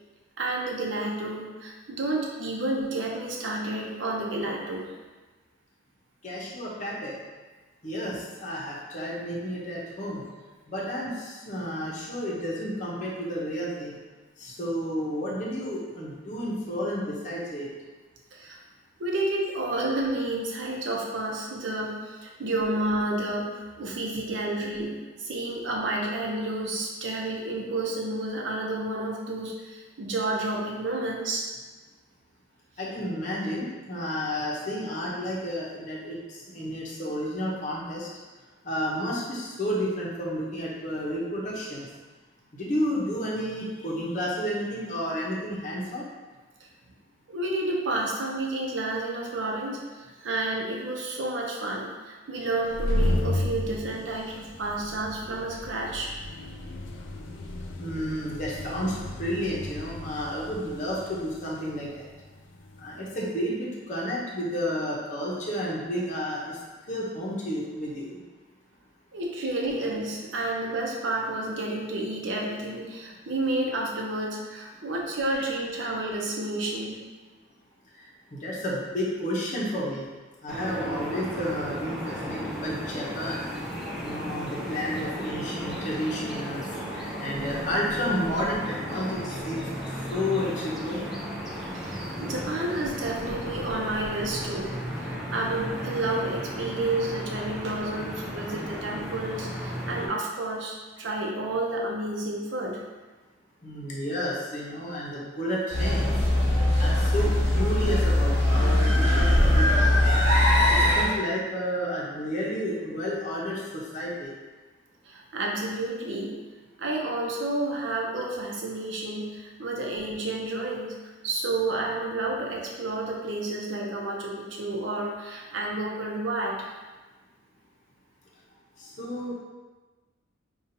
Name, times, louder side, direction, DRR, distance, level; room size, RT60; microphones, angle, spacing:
voice 1, 0.4-4.8 18.3-18.6 19.0-31.5 47.3-56.1 69.1-77.0 91.7-102.8 115.0-116.4 116.8-121.0 121.2-126.7, right 2 dB, 75° right, -1 dB, 0.7 m, -30 dB
voice 2, 6.2-7.2 7.8-10.2 10.7-14.0 14.4-17.7 32.8-38.1 38.6-41.9 42.5-46.1 57.8-62.1 62.8-68.2 75.3-75.4 75.8-75.9 77.9-80.1 80.4-83.4 83.7-86.6 86.9-91.1 103.6-106.3 106.8-110.0 110.7-114.3 128.8-129.3, equal, 40° left, -5 dB, 0.7 m, -31 dB
sound 1, 52.5-63.0, left 1 dB, 85° left, 0.4 m, -33 dB
sound 2, 80.5-100.1, equal, 5° right, 0.5 m, -35 dB
sound 3, 105.7-111.0, left 1 dB, 60° right, 1.4 m, -21 dB
5.5 x 2.3 x 2.7 m, 1.3 s
head